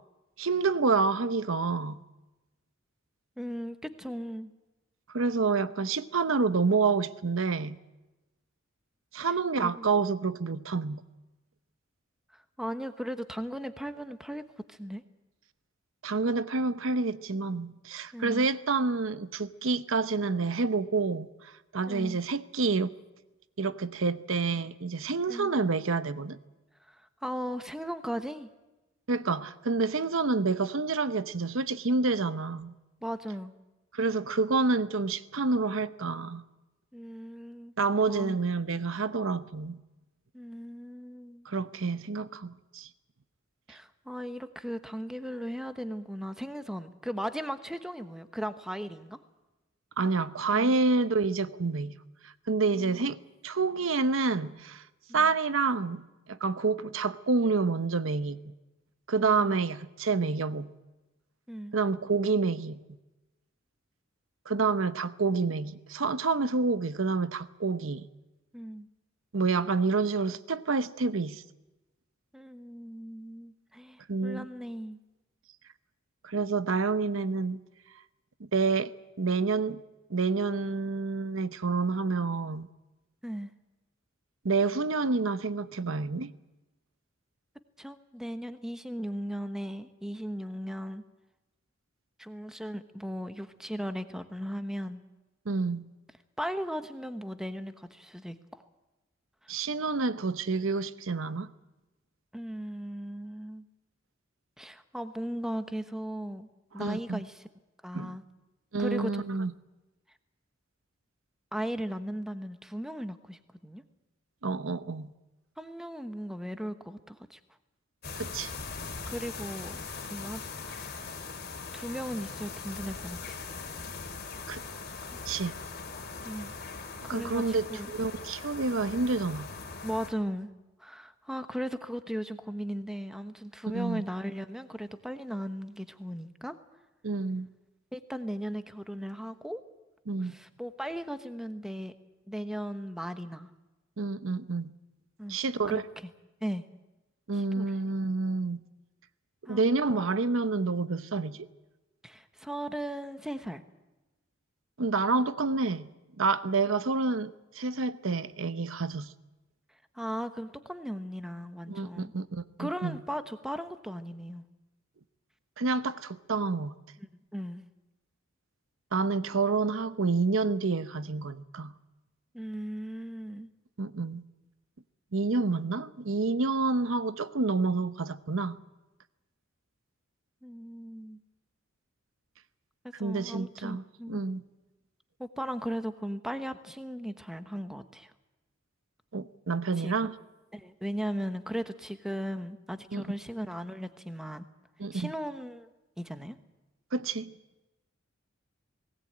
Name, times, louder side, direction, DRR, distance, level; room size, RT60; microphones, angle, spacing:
voice 1, 0.4-2.0 5.1-7.8 9.1-11.0 16.0-22.9 23.6-26.4 29.1-32.7 33.9-36.4 37.8-39.8 41.5-42.9 50.0-51.9 52.2-54.8 55.1-56.0 56.3-58.4 59.1-60.7 61.7-62.8 64.5-68.1 69.3-71.4 74.1-74.5 76.2-77.6 78.4-78.9 79.2-79.8 80.1-82.7 84.4-86.3 95.5-95.8 99.5-101.5 106.8-107.2 107.9-108.2 108.7-109.5 114.4-115.1 118.1-118.5 124.5-124.6 125.3-125.5 127.1-129.5 133.7-134.0 137.0-137.5 140.1-140.4 144.0-144.7 145.3-145.8 147.3-148.6 149.4-151.5 154.8-155.9 156.2-159.1 161.7-163.0 165.6-166.7 168.9-171.7 173.8-174.2 175.1-178.6 183.0-184.4 189.1-190.1 192.9-193.0 194.8-195.1 196.9-197.3, right 4 dB, 75° right, 14 dB, 0.8 m, -28 dB
voice 2, 3.4-4.5 9.6-9.9 12.3-14.4 14.7-15.0 18.1-18.5 21.9-22.2 25.3-25.5 26.9-28.5 33.0-33.5 36.9-37.7 38.1-38.4 40.3-41.5 43.7-49.2 50.5-50.7 52.7-53.1 55.1-55.3 59.2-59.6 61.5-61.8 68.5-68.9 72.3-75.0 83.2-83.5 87.8-91.0 92.2-95.0 96.4-98.6 102.3-103.7 104.6-106.5 106.7-107.5 107.8-108.2 108.8-109.2 111.5-113.8 115.6-117.4 119.1-119.8 120.1-120.4 120.7-121.0 121.7-123.4 126.2-126.5 127.0-127.9 129.8-130.5 130.8-136.5 137.9-139.6 140.2-141.9 142.3-143.5 145.2-145.4 145.7-145.8 146.4-146.6 147.3-147.7 149.5-150.2 152.0-153.6 159.9-162.1 162.6-164.4 167.0-167.7 172.3-173.5 180.4-181.2 183.0-184.2 185.2-188.1 189.8-190.1 190.5-194.5 194.9-195.7 196.0-196.4, equal, 5° right, 9 dB, 1.1 m, -37 dB
sound 1, 118.0-130.1, left 4 dB, 50° left, 2.8 m, -40 dB
19.5 x 18.5 x 8.7 m, 1.1 s
head